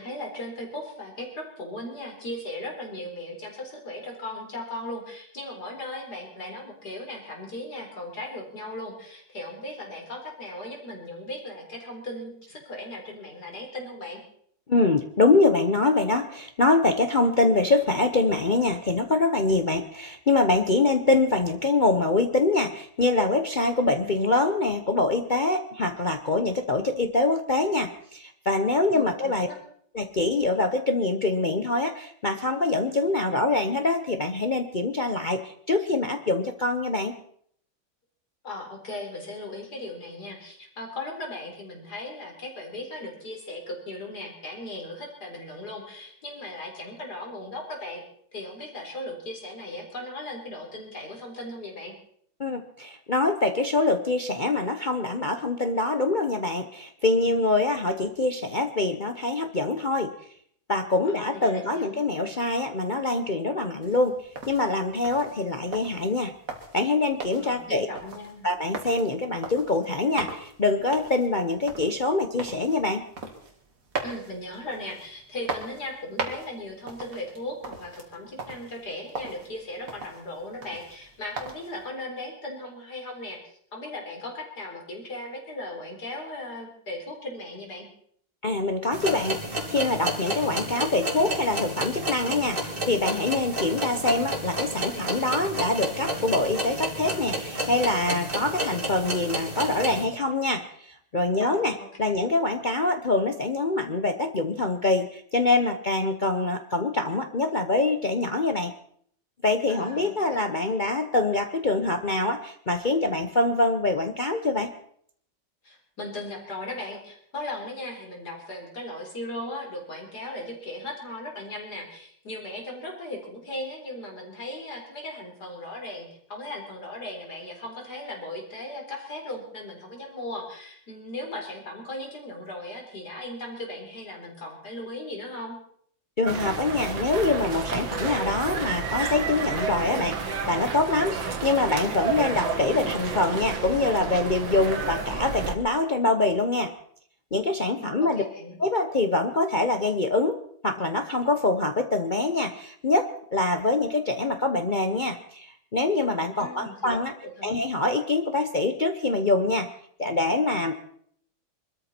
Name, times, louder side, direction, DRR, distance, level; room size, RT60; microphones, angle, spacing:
voice 1, 0.0-14.2 28.9-29.6 38.4-48.0 48.3-52.0 61.0-62.0 67.3-68.5 74.0-83.4 83.7-87.9 101.4-102.3 109.7-110.4 115.6-135.6 147.8-147.9 148.2-148.6 156.4-157.0 157.2-157.5, left 1 dB, 50° left, 0 dB, 4.7 m, -37 dB
voice 2, 14.7-29.5 29.9-37.2 52.4-60.1 60.7-64.2 64.5-66.3 66.7-67.9 68.4-73.0 88.4-108.7 109.4-114.7 136.2-146.7 147.3-148.2 148.6-150.4 150.6-157.1 157.4-159.7 160.0-160.7, left 3 dB, 70° left, 6 dB, 0.4 m, -24 dB
sound 1, 63.8-81.9, right 3 dB, 40° right, 2.4 m, -39 dB
sound 2, 88.9-100.0, right 1 dB, 25° right, 3.3 m, -31 dB
sound 3, 136.2-145.5, right 5 dB, 65° right, 2.1 m, -31 dB
23.5 x 13.5 x 4.4 m, 0.63 s
omnidirectional pair, 2.3 m